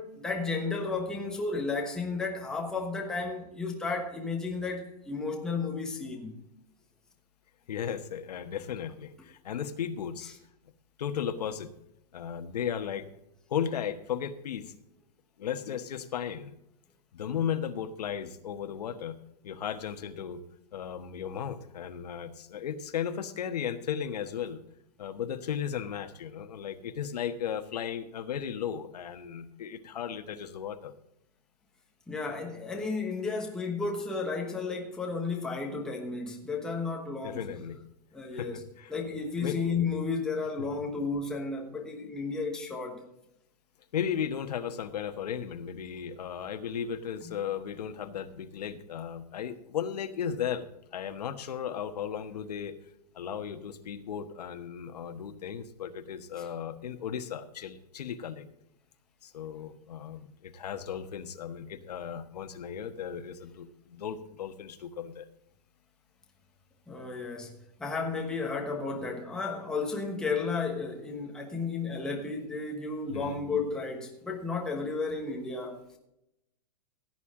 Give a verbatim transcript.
That gentle rocking so relaxing that half of the time you start imagining that emotional movie scene. Yes, uh, definitely. And the speedboats, total opposite. Uh, they are like, hold tight, forget peace, let's test your spine. The moment the boat flies over the water, your heart jumps into um, your mouth, and uh, it's it's kind of a scary and thrilling as well. Uh, but the thrill is unmatched, you know. Like it is like uh, flying uh, very low, and it hardly touches the water. Yeah, and, and in India, speedboats uh, rides are like for only five to ten minutes. That are not long. Definitely. Uh, yes, like if you see May- in movies, there are long tours, and uh, but in, in India, it's short. Maybe we don't have a, some kind of arrangement. Maybe uh, I believe it is uh, we don't have that big leg. Uh, I one leg is there. I am not sure how, how long do they allow you to speedboat and uh, do things, but it is uh, in Odisha, Chil- Chilika Lake. So um, it has dolphins. I mean, it uh, once in a year there is a do- dol- dolphins do come there. Oh yes, I have maybe heard about that. Uh, also in Kerala, uh, in I think in L A P, they give long boat rides, but not everywhere in India.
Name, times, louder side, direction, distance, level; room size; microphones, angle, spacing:
voice 1, 0.0-6.4 32.1-37.6 38.1-38.6 38.9-43.1 47.2-47.4 66.9-75.9, left 4 dB, 5° left, 1.1 m, -33 dB
voice 2, 7.7-10.3 11.0-11.7 12.1-13.1 13.5-14.7 15.4-16.5 17.1-19.2 19.4-20.4 20.7-24.6 25.0-30.9 37.2-37.8 38.3-38.9 39.4-39.6 40.6-40.7 43.9-50.6 50.9-52.8 53.1-58.4 59.2-65.3 73.1-73.4, left 8 dB, 70° left, 1.3 m, -35 dB
16.5 x 8.9 x 3.7 m
supercardioid pair, 180°, 21 cm